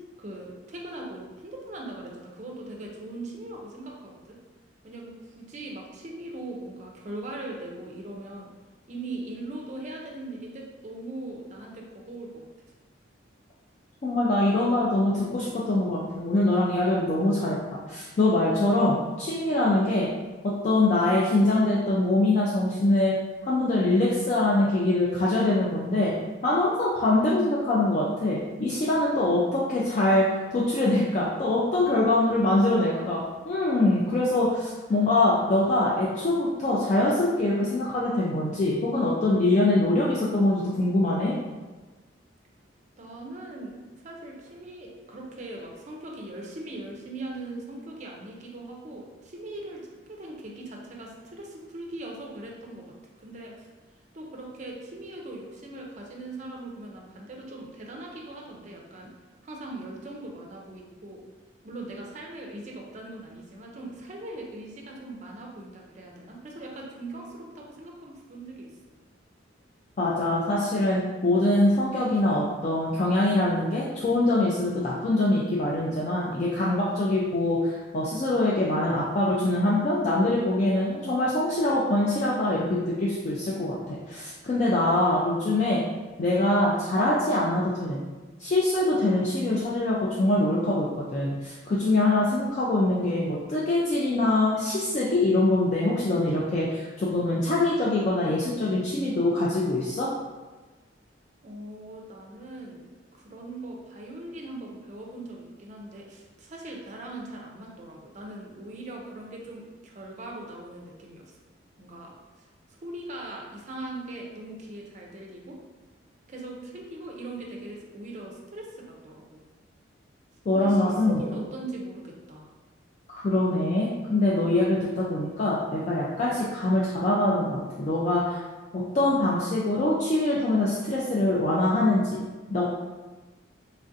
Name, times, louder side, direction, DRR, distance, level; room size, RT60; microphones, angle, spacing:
voice 1, 0.0-4.4 4.8-8.5 8.9-12.5 32.2-33.1 34.9-35.1 43.0-52.9 53.2-53.7 54.1-59.1 59.4-61.2 61.6-69.0 101.4-111.3 111.8-115.6 116.3-119.4 120.5-122.5, right 2 dB, 35° right, -1 dB, 0.4 m, -40 dB
voice 2, 14.0-20.1 20.4-23.1 23.4-26.1 26.4-41.4 70.0-85.8 86.2-88.0 88.4-100.1 120.5-121.2 123.1-128.4 128.7-132.2 132.5-132.7, left 2 dB, 35° left, -6 dB, 0.3 m, -24 dB
3.1 x 2.5 x 2.5 m, 1.2 s
head